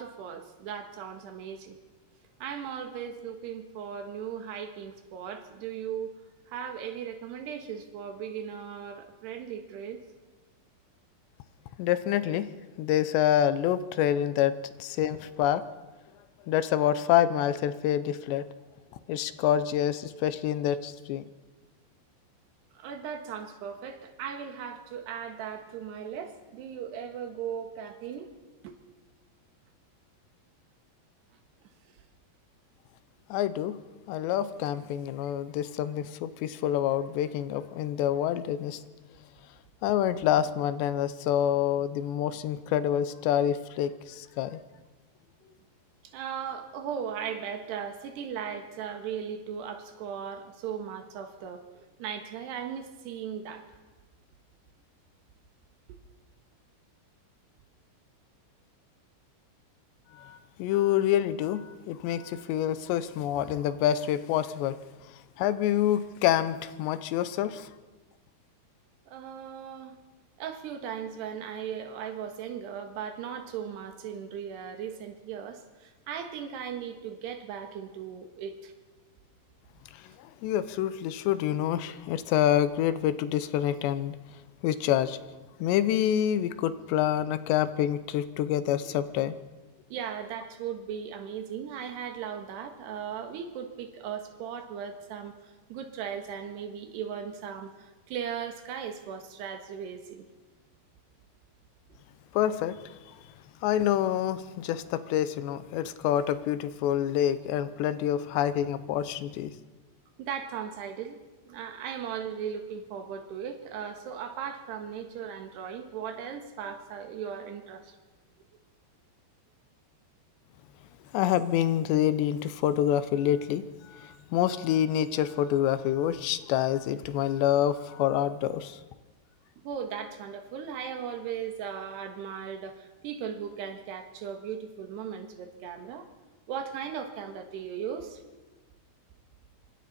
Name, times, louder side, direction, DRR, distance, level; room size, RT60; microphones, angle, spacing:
voice 1, 0.0-1.8 2.4-6.1 6.5-10.0 22.7-28.3 28.6-28.8 46.0-53.7 55.9-56.0 69.1-70.0 70.4-78.7 89.9-100.2 110.2-118.0 129.6-136.1 136.5-138.2, right 8 dB, 70° right, 6 dB, 3.6 m, -37 dB
voice 2, 11.8-12.5 12.8-14.5 14.8-15.6 16.5-18.4 19.1-21.2 33.3-33.8 34.1-38.8 39.8-44.6 60.1-64.8 65.4-67.7 80.4-84.2 84.6-85.2 85.6-89.4 102.3-102.8 103.6-109.5 121.1-128.8, left 11 dB, 80° left, 13 dB, 2.9 m, -27 dB
25.0 x 25.0 x 4.3 m, 1.3 s
omnidirectional pair, 5.1 m